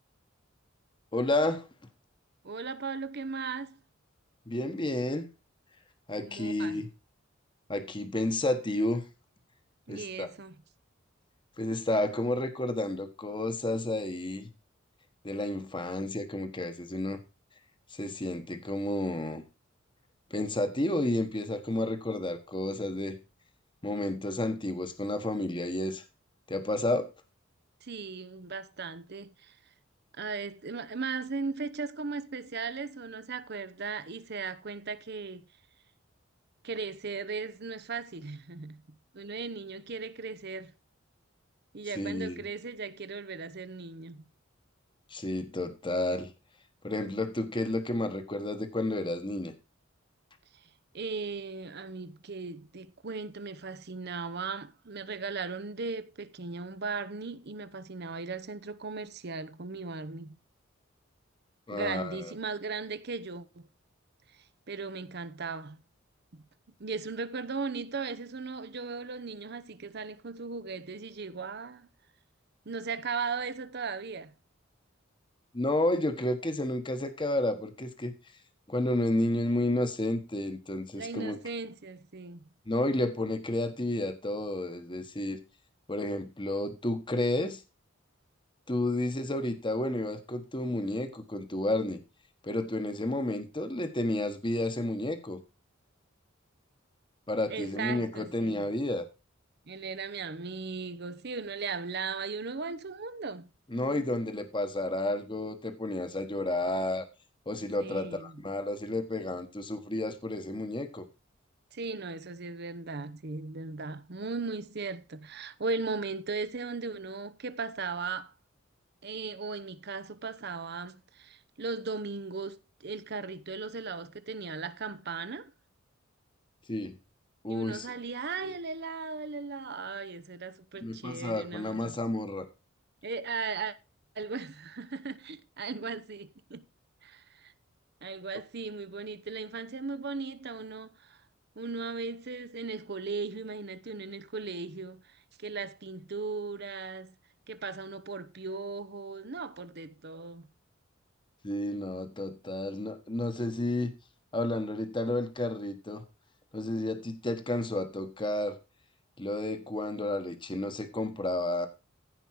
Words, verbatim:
Hola, Hola Pablo, ¿qué más? bien, bien. ¿Cómo vas? Aquí, aquí pensativo. Y Está, eso. pues estaba como recordando cosas ahí de la infancia, como que a veces uno se siente como pensativo y empieza como a recordar cosas de momentos antiguos con la familia y eso. ¿Te ha pasado? Sí, bastante. A veces, ma- más en fechas como especiales uno se acuerda y se da cuenta que crecer es, no es fácil. Uno de niño quiere crecer y ya cuando Sí, crece ya quiere volver a ser niño. sí, total. Por ejemplo, ¿tú qué es lo que más recuerdas de cuando eras niña? Eh, a mí que te cuento, me fascinaba, me regalaron de pequeña un Barney y me fascinaba ir al centro comercial con mi Barney. Ah, Grandísima, más grande que yo, pero me encantaba. Y es un recuerdo bonito, a veces uno, yo veo los niños así que salen con sus juguetes y llego a... No se ha acabado eso todavía. no, yo creo que eso nunca se acabará porque es que cuando uno es niño es muy inocente, La entonces como que, inocencia, sí. no, y le pone creatividad a todo, es decir, por ejemplo, tú crees, tú dices ahorita, bueno, ibas con tu muñeco, con tu Barney, pero tú en ese momento le tenías vida a ese muñeco, para ti ese Exacto, muñeco tenía sí. vida, Él era mi amigo, sí, uno le hablaba y uno iba en su mundo. ¿no? Y donde le pasara algo te ponías a llorar, o si lo trataban Sí, mal, o si le pegaban, tú sufrías por ese muñeco. sí, no, eso sí es verdad, sí, es verdad, muy, muy cierto. O el momento ese donde uno que pasaba, eh, o en mi caso pasaba los domingos el carrito de los helados que tenía la campana Sí, y uy, uno sí, salía, ay, el helado, el helado, ay, eso era súper me chévere, pasaba con una la emoción. mazamorra. Eh, a- a- algo, algo así, algo así, muy bonito. La infancia es muy bonita, uno, uno a veces en el colegio, imagínate uno en el colegio, que las pinturas, que pasa uno por piojos, no, por de todo. Sí, no, total. No, no sé si, hablando ahorita lo del carrito, no sé si a ti te alcanzó a tocar lo de cuando la leche no se compraba.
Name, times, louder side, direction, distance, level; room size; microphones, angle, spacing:
voice 1, 1.1-1.7 4.5-5.2 6.1-6.9 7.7-9.0 9.9-10.3 11.6-14.5 15.2-17.2 17.9-19.4 20.3-23.2 23.8-26.0 26.5-27.1 41.9-42.4 45.1-46.3 46.8-49.5 61.7-62.2 75.5-78.1 78.7-81.4 82.7-85.4 85.9-87.6 88.7-92.0 92.4-95.4 97.3-99.0 103.7-107.0 107.5-111.0 126.7-126.9 127.4-127.9 128.4-128.5 130.8-132.4 151.4-153.9 154.3-156.0 156.5-158.6 159.2-161.7, left 1 dB, 25° left, 1.3 m, -31 dB
voice 2, 2.4-3.8 6.2-6.8 9.9-10.6 27.8-29.6 30.1-35.5 36.6-38.8 39.1-40.7 41.7-44.2 50.5-50.7 50.9-60.4 61.7-63.7 64.3-65.8 66.3-66.4 66.8-71.9 72.7-74.3 80.9-82.4 97.5-98.7 99.7-103.5 103.7-104.2 107.8-108.4 111.7-118.3 119.0-122.6 122.8-125.5 127.5-132.0 133.0-133.7 134.1-136.6 137.0-137.5 138.0-141.2 141.6-147.2 147.5-150.5, right 4 dB, 55° right, 0.9 m, -37 dB
15.5 x 5.3 x 4.7 m
head